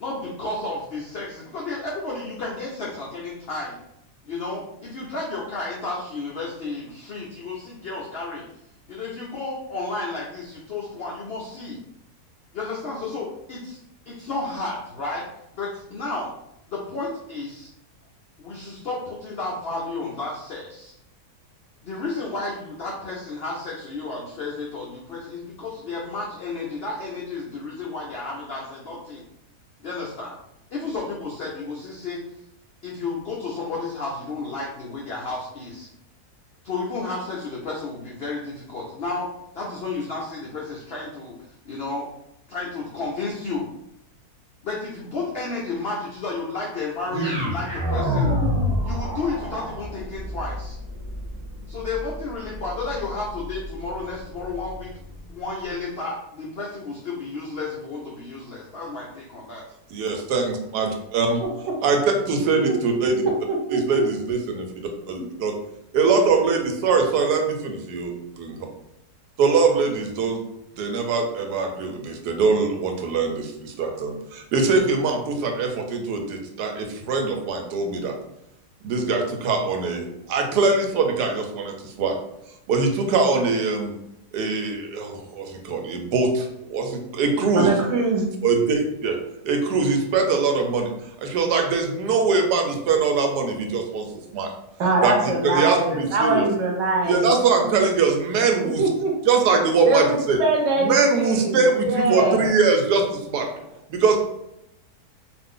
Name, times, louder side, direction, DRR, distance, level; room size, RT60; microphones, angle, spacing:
voice 1, 0.0-3.8 4.3-8.4 8.9-11.8 12.5-13.8 14.1-15.3 15.5-16.3 16.7-17.7 18.4-20.9 21.8-29.2 29.8-30.3 30.7-32.2 32.8-35.9 36.6-39.3 39.5-42.1 42.5-43.7 44.6-48.3 48.8-50.8 51.7-54.9 55.3-59.7, left 3 dB, 80° left, -3 dB, 0.5 m, -32 dB
sound 1, 47.1-55.3, equal, 40° right, 0.3 m, -28 dB
voice 2, 59.9-61.4 61.8-62.0 62.3-63.2 63.7-65.5 65.9-68.6 69.4-70.4 70.8-78.1 78.8-82.1 82.7-83.9 84.3-87.7 88.4-89.2 89.4-90.9 91.2-94.1 94.3-94.5 95.0-96.5 97.1-98.8 99.3-100.4 100.8-103.5 103.9-104.2, right 4 dB, 85° right, 4 dB, 1.2 m, -22 dB
voice 3, 63.7-64.0 65.1-65.2 87.5-88.3 94.8-97.3 98.8-99.1 99.8-102.5, right 3 dB, 60° right, 0 dB, 0.9 m, -22 dB
2.5 x 2.5 x 3.6 m, 0.80 s
omnidirectional pair, 1.7 m